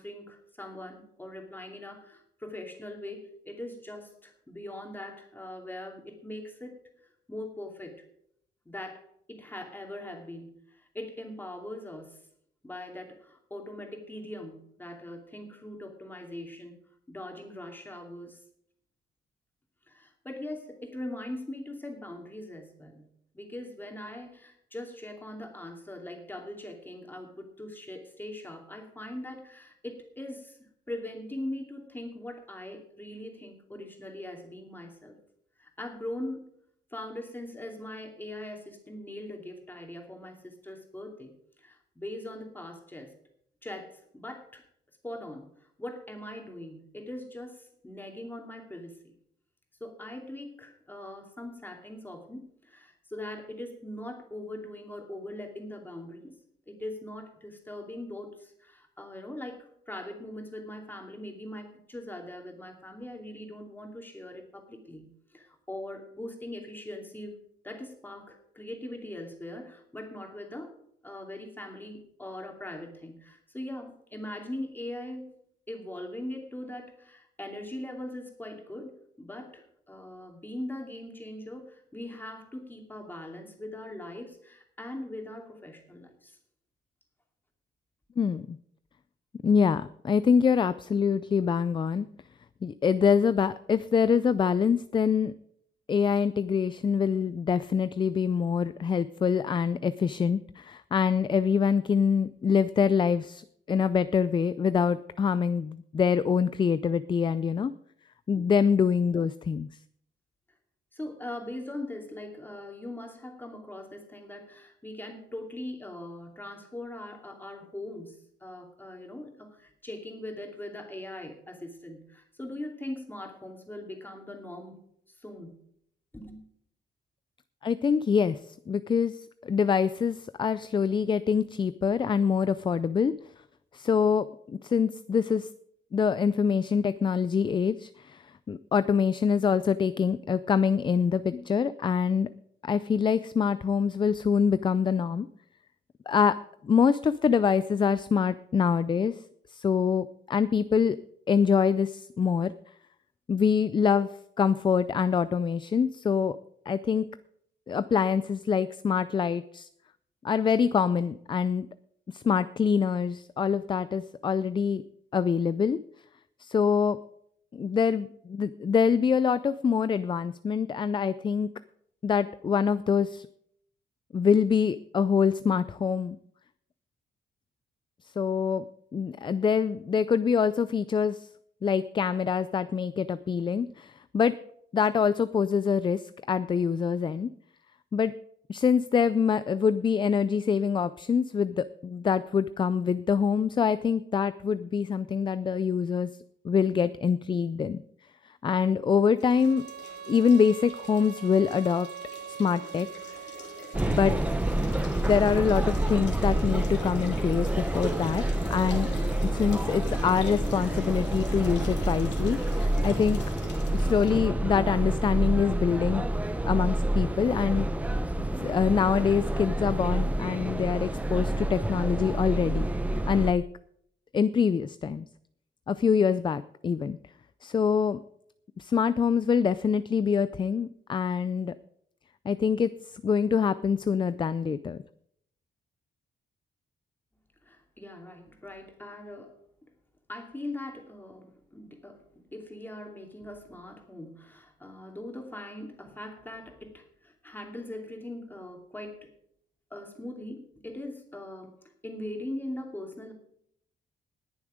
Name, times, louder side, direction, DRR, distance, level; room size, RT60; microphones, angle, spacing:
voice 1, 0.0-6.8 7.3-8.0 8.6-12.2 12.6-16.8 17.1-18.4 19.9-23.0 23.3-30.6 30.9-35.2 35.6-36.4 36.9-41.3 41.6-43.1 43.6-44.6 45.0-45.5 45.8-49.1 49.8-56.4 56.7-67.4 67.6-70.7 71.0-75.3 75.7-86.4 108.3-108.5 110.9-124.8 125.1-125.5 126.1-126.4 237.4-239.3 240.1-242.0 242.3-249.1 249.7-251.5 251.8-253.1, left 1 dB, 10° left, 2 dB, 2.7 m, -41 dB
voice 2, 88.2-88.6 89.4-92.1 92.6-95.3 95.9-107.7 108.3-109.7 127.6-133.1 133.7-135.5 135.9-142.3 142.6-145.3 146.1-146.4 146.6-149.2 149.5-151.0 151.3-152.5 153.3-154.1 154.4-156.4 156.7-157.1 157.7-159.7 160.2-161.7 162.1-164.8 165.1-165.8 166.4-167.0 167.5-171.5 172.0-173.3 174.1-176.2 178.2-178.6 178.9-181.3 181.6-184.4 184.7-187.3 187.9-188.1 188.5-196.1 196.4-197.8 198.2-199.6 200.1-201.9 202.4-203.2 203.9-204.1 205.0-208.2 208.5-208.9 209.2-213.2 213.7-216.1 216.5-217.7 218.2-222.7 223.1-223.4 224.1-225.1 225.7-227.0 227.4-228.0 228.6-231.5 232.3-234.8, left 6 dB, 25° left, 15 dB, 0.4 m, -25 dB
sound 1, 199.2-214.3, left 5 dB, 80° left, 3.1 m, -45 dB
sound 2, 199.3-204.0, right 8 dB, 60° right, 0.5 m, -42 dB
sound 3, 203.7-223.3, right 1 dB, 10° right, 0.8 m, -28 dB
19.5 x 7.1 x 5.0 m, 0.68 s
wide cardioid pair, 150°, 18 cm